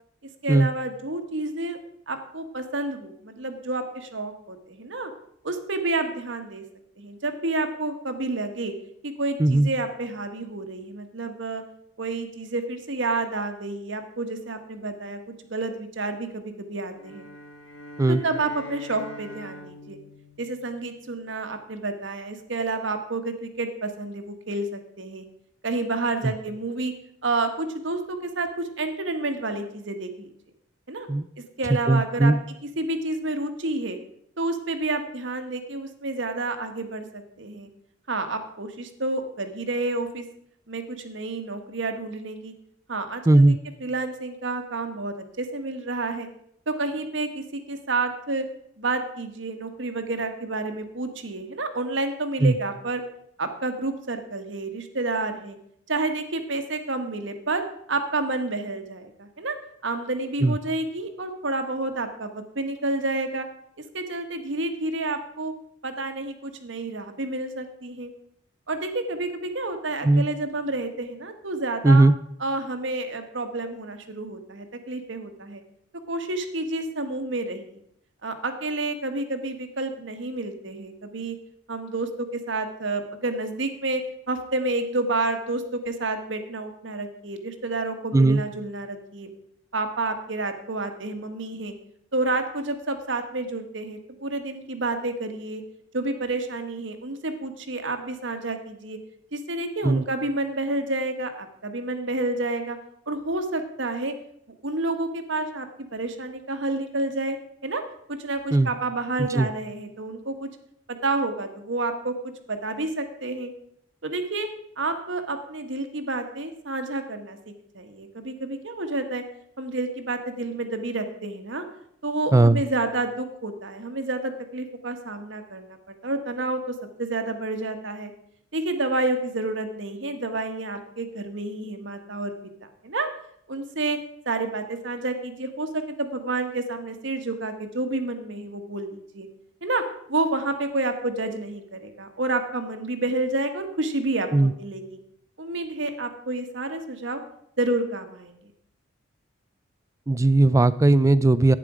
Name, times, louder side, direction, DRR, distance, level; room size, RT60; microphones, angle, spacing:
voice 1, 0.4-1.8 2.1-5.1 5.4-6.6 7.0-8.7 9.0-11.6 12.0-17.3 18.1-20.0 20.4-25.2 25.6-26.9 27.2-30.3 30.9-31.1 31.4-32.3 32.8-34.0 34.4-37.7 38.1-40.3 40.7-42.5 42.9-43.5 43.8-46.3 46.7-48.5 48.8-53.0 53.4-55.6 55.9-59.6 59.8-63.5 63.9-65.5 65.8-68.1 68.7-72.0 72.4-75.6 76.1-77.8 78.2-81.4 81.7-84.0 84.3-89.3 89.7-91.7 92.1-95.6 95.9-99.0 99.3-102.8 103.1-104.1 104.6-107.4 107.6-107.8 108.1-110.5 110.9-113.5 114.0-114.5 114.8-119.2 119.6-121.6 122.0-128.1 128.5-132.3 132.8-133.1 133.5-134.0 134.2-139.3 139.6-139.8 140.1-145.0 145.4-147.2 147.6-148.4, right 2 dB, 70° right, 7 dB, 1.4 m, -29 dB
sound 1, 17.0-21.4, equal, 85° left, 1.3 m, -44 dB
voice 2, 31.9-32.4 43.3-43.6 52.4-52.6 60.4-60.6 70.0-70.2 71.8-72.2 88.1-88.4 99.8-100.0 108.5-108.7 109.2-109.5 122.3-122.6 144.3-144.5 150.1-151.6, right 2 dB, 15° right, 16 dB, 0.3 m, -18 dB
11.0 x 9.1 x 4.9 m, 0.72 s
head